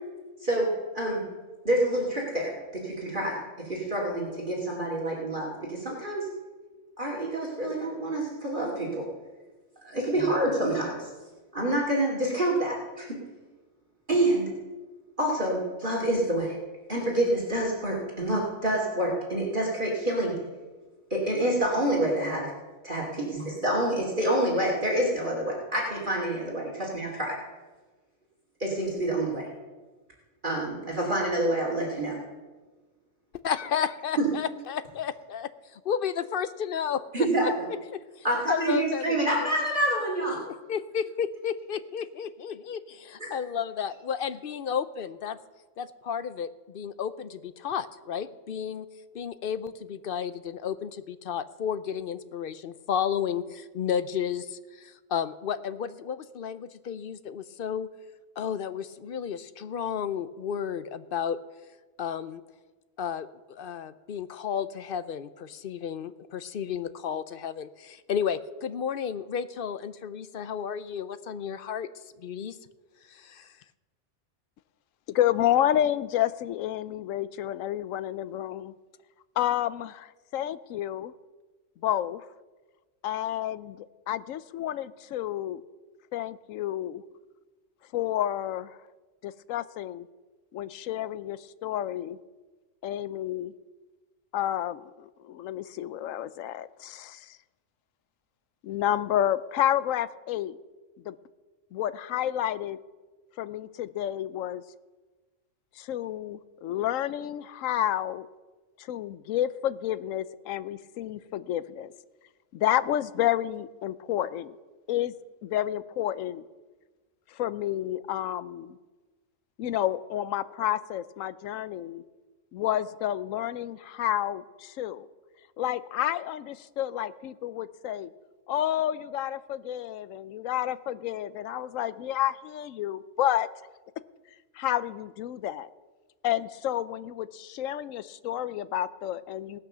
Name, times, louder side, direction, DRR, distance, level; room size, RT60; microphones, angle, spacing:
voice 1, 0.4-1.2 1.6-6.3 7.0-9.1 9.8-11.1 11.5-13.2 14.1-14.5 15.2-16.5 16.9-20.3 21.1-22.4 22.8-27.4 28.6-29.4 30.4-32.2 34.2-34.3 37.1-37.7 38.2-40.4 43.2-43.3, right 1 dB, 40° right, -4 dB, 2.7 m, -27 dB
voice 2, 33.4-37.0 37.4-37.5 38.5-39.5 40.5-45.4 45.8-48.9 49.1-57.9 58.4-61.4 62.0-62.4 63.0-71.9 72.2-72.6 73.1-73.6, left 8 dB, 55° left, 14 dB, 0.7 m, -32 dB
voice 3, 75.1-78.7 79.4-81.1 81.8-82.2 83.0-85.6 86.1-87.0 87.9-88.8 89.2-90.1 90.5-92.2 92.8-93.5 94.3-97.4 98.6-100.6 101.0-101.2 101.7-102.8 103.4-104.6 105.8-108.3 108.8-111.9 112.5-114.5 114.9-115.1 115.4-116.4 117.3-118.8 119.6-122.0 122.5-125.1 125.6-128.1 128.5-133.5 134.6-135.7 136.2-139.6, left 12 dB, 80° left, 16 dB, 1.0 m, -30 dB
18.0 x 6.2 x 6.7 m, 1.3 s
omnidirectional pair, 1.4 m